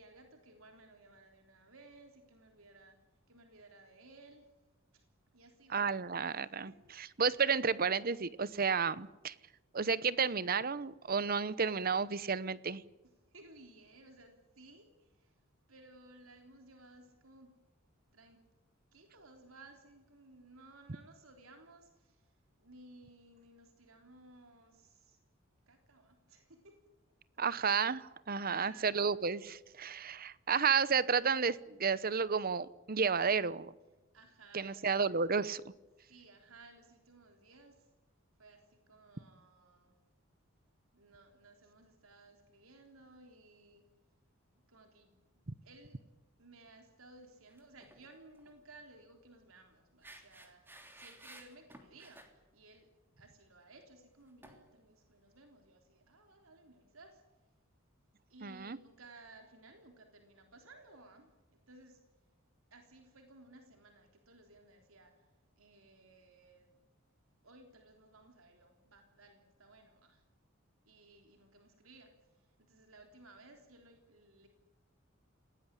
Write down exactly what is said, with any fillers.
al gato que igual me lo llevara de una vez y que me olvidara, que me olvidara de él. Y así. A la gran. Vos, pero entre paréntesis, o sea, o sea que terminaron o no han terminado oficialmente. Bien, o sea, sí, pero la hemos llevado así como tranquilos, va, así como no, no nos odiamos ni, ni nos tiramos caca, va. Ajá, ajá, hacerlo pues, ajá, o sea, tratan de, de hacerlo como llevadero, que no Ajá, sea doloroso. sí, ajá, en los últimos días fue así como no, nos hemos estado escribiendo y como que él me ha estado diciendo, o sea, yo nunca le digo que nos veamos, ¿va? O sea, si él quiere verme que me diga, y él así lo ha hecho, así como, mira, tal vez hoy nos vemos, yo así, ah, va, dale, me avisas, y Mm. nunca, al final, nunca termina pasando, ¿va? Entonces, así fue como una semana que todos los días me decía, eh, hoy tal vez nos vamos a ver, yo, va, dale, está bueno, va. Y, y nunca me escribía. Entonces la última vez yo lo- le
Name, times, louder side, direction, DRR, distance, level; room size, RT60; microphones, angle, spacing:
voice 1, 0.0-3.0 3.3-4.5 4.9-5.0 5.3-5.9 6.3-6.8 13.3-15.4 15.7-17.5 18.1-18.5 18.9-22.3 22.6-25.2 25.7-26.8 28.3-29.0 34.1-34.9 36.1-37.9 38.4-39.9 40.9-43.9 44.7-46.0 46.4-52.9 53.2-57.2 58.3-62.0 62.7-65.1 65.6-66.9 67.4-70.2 70.9-74.5, right 2 dB, 85° right, 4 dB, 3.5 m, -59 dB
voice 2, 5.7-9.3 9.7-12.8 27.4-33.7 34.5-35.6 58.4-58.8, right 5 dB, 45° right, 18 dB, 0.9 m, -32 dB
sound 1, 47.5-48.1 48.3-48.5 50.0-52.3 54.4-54.6, right 1 dB, 10° right, 3.3 m, -55 dB
27.0 x 19.0 x 10.0 m, 1.1 s
head